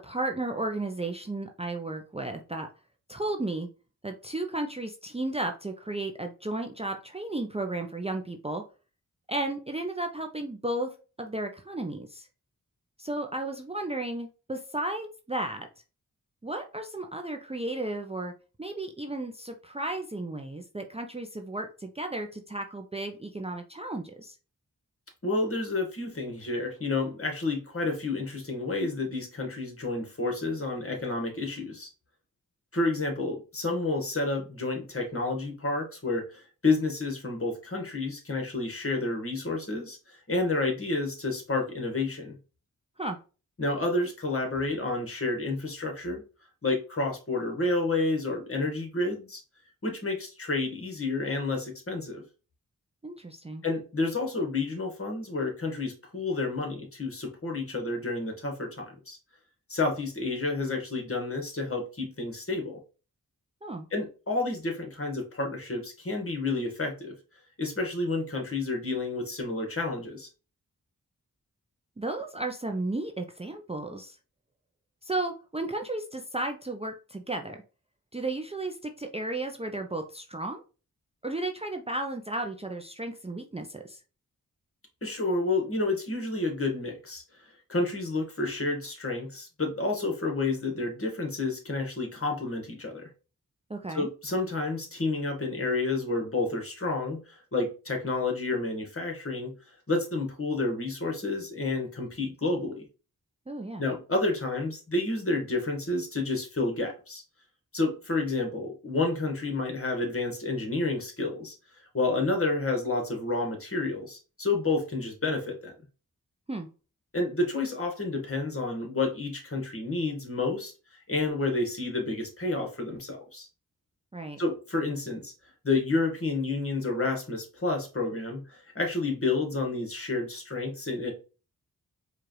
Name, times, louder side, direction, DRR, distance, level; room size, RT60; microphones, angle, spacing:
voice 1, 0.0-2.7 3.1-3.7 4.0-8.6 9.3-12.3 13.0-15.7 16.4-18.3 18.6-24.4 43.0-43.2 53.0-53.6 63.6-63.9 72.0-74.2 75.0-77.6 78.1-80.6 81.2-84.0 93.7-94.1 103.5-103.9 116.5-116.7 124.1-124.4, right 2 dB, 20° right, 3 dB, 0.6 m, -34 dB
voice 2, 25.2-31.9 32.7-42.4 43.6-46.2 46.6-49.4 49.8-52.2 53.6-59.2 59.7-62.8 63.9-67.1 67.6-70.3 85.0-87.2 87.7-93.1 93.9-99.5 99.9-102.8 103.8-107.2 107.7-111.5 111.9-115.7 117.1-120.7 121.1-123.5 124.4-125.3 125.6-131.1, left 3 dB, 40° left, 2 dB, 1.5 m, -30 dB
4.7 x 2.5 x 3.0 m, 0.34 s
cardioid pair, 40°, 35 cm